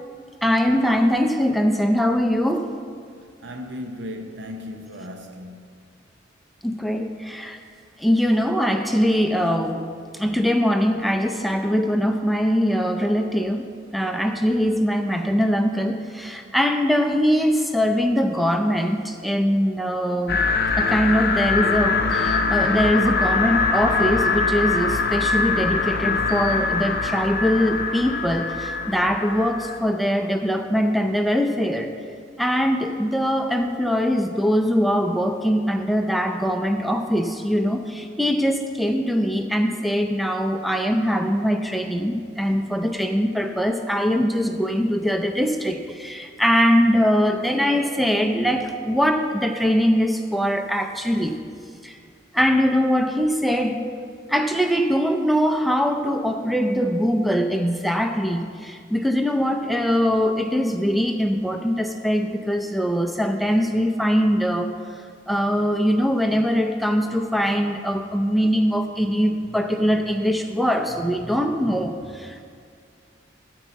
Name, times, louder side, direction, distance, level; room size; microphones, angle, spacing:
voice 1, 0.4-2.7 6.6-7.6 8.0-9.8 10.1-13.7 13.9-20.4 20.8-31.9 32.4-51.4 51.8-52.0 52.3-53.8 54.3-64.7 65.3-72.4, equal, ahead, 0.4 m, -22 dB
voice 2, 3.4-5.7, left 1 dB, 75° right, 0.7 m, -36 dB
sound 1, 20.3-29.8, left 4 dB, 55° left, 0.6 m, -23 dB
13.5 x 4.6 x 6.9 m
head